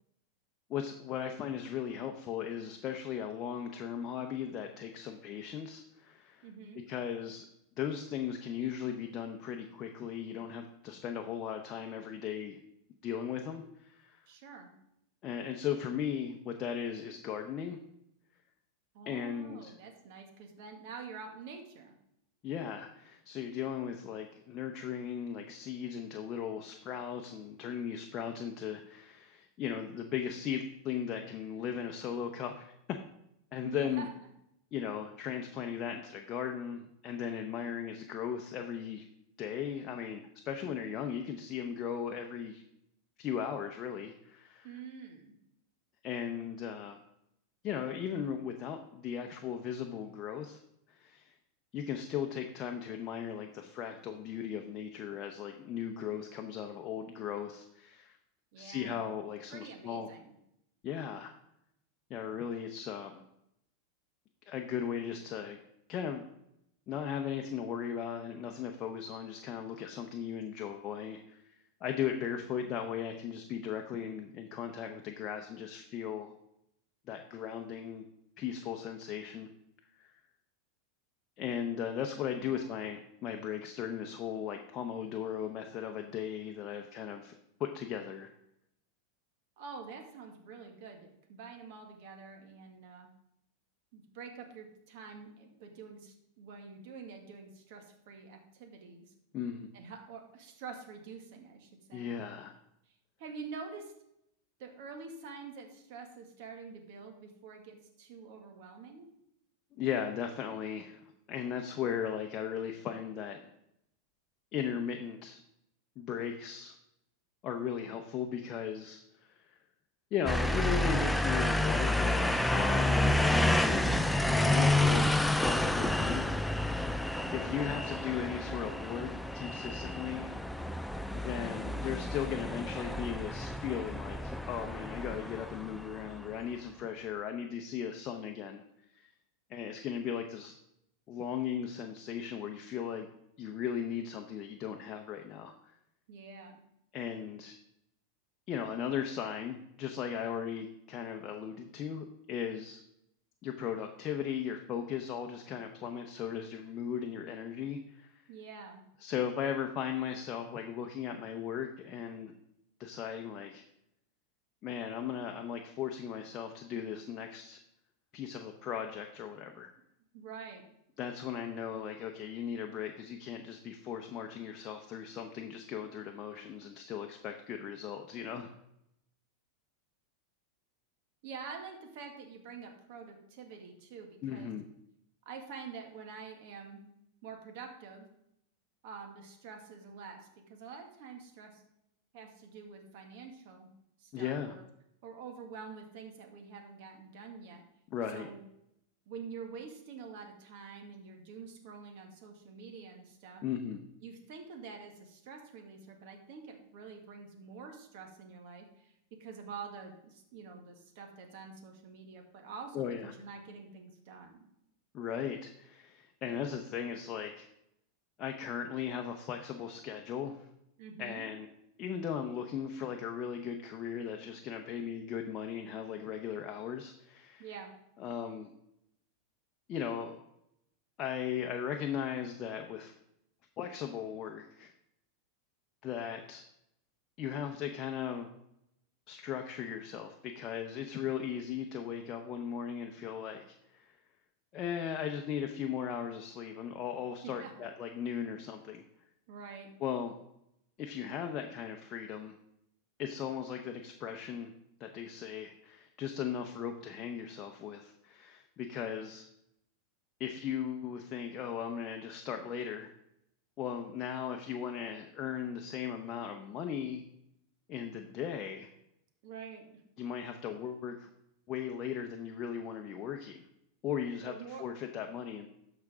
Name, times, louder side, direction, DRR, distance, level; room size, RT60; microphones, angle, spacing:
voice 1, 0.7-6.5 6.9-7.5 7.8-12.6 13.0-14.2 15.2-17.8 19.1-19.7 22.4-33.0 33.5-34.0 34.7-39.0 39.4-42.6 43.2-44.8 46.0-47.0 47.6-50.6 50.9-51.3 51.7-58.2 58.6-60.1 60.8-61.3 62.1-63.2 64.5-65.6 65.9-66.2 66.9-71.5 71.8-76.3 77.1-78.1 78.4-79.5 80.0-80.1 81.4-87.3 87.6-88.3 99.3-99.7 101.9-102.5 109.7-113.4 114.5-115.4 116.0-116.7 117.4-119.6 120.1-126.3 127.3-130.3 131.1-138.6 138.9-139.1 139.5-140.6 141.1-143.1 143.4-145.8 146.9-147.6 148.5-152.8 153.4-158.2 159.0-162.3 162.8-163.6 164.6-167.6 168.1-169.7 171.0-178.5 184.2-184.6 194.1-194.6 197.9-198.3 203.4-203.8 212.7-213.1 214.9-217.5 218.2-220.5 221.0-221.5 221.8-227.5 228.0-228.5 229.7-230.2 231.0-232.9 233.6-234.7 235.8-236.4 237.2-238.3 239.1-243.4 243.7-244.0 244.5-248.8 249.8-250.1 250.8-252.4 253.0-254.5 254.8-259.3 260.2-262.9 263.6-267.0 267.7-268.7 270.0-271.1 271.5-273.5 273.8-275.5, left 8 dB, 35° left, 4 dB, 0.8 m, -37 dB
voice 2, 6.4-6.9 14.3-14.7 18.9-21.9 33.6-34.1 44.6-45.3 58.5-59.0 59.5-60.3 82.4-82.8 89.6-93.1 93.9-99.0 99.7-102.1 102.9-103.0 103.2-103.9 104.6-109.1 127.1-127.6 146.1-146.6 158.3-158.8 170.1-170.6 181.2-184.5 185.3-186.8 187.2-188.1 188.8-191.6 192.1-193.7 194.0-194.7 195.0-197.6 198.1-198.4 199.1-203.4 204.0-208.9 209.2-214.5 220.8-221.3 227.4-227.7 247.2-247.5 249.3-249.7 269.2-269.8 274.2-274.6, right 5 dB, 60° right, 3 dB, 1.9 m, -47 dB
sound 1, 120.3-136.4, left 1 dB, 5° left, 0.3 m, -30 dB
13.0 x 5.0 x 3.6 m, 0.77 s
supercardioid pair, 135°, 0 cm